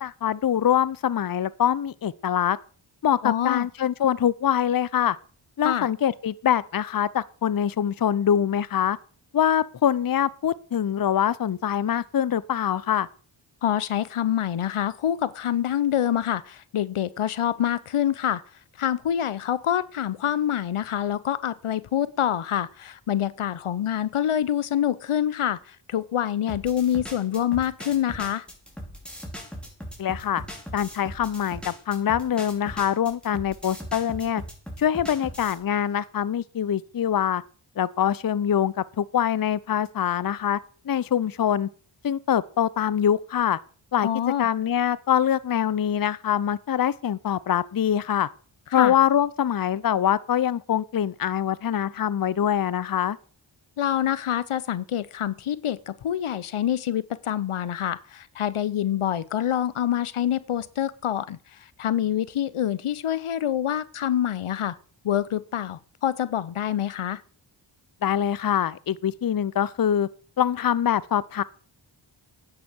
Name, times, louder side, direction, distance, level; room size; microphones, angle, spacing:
voice 1, 0.0-2.6 3.0-5.2 5.6-9.0 9.3-13.1 30.0-30.4 30.7-34.4 34.8-37.4 37.8-40.6 40.9-41.7 42.0-43.6 43.9-44.1 44.4-48.3 48.7-53.2 68.0-70.1 70.4-71.4, left 9 dB, 45° left, 0.6 m, -24 dB
voice 2, 3.2-3.7 5.6-5.9 13.6-18.4 18.8-28.4 44.0-44.5 48.7-48.9 53.8-64.8 65.0-67.2, left 10 dB, 85° left, 0.8 m, -26 dB
sound 1, 26.5-35.6, equal, ahead, 4.9 m, -39 dB
11.0 x 9.3 x 6.2 m
cardioid pair, 50°, 49 cm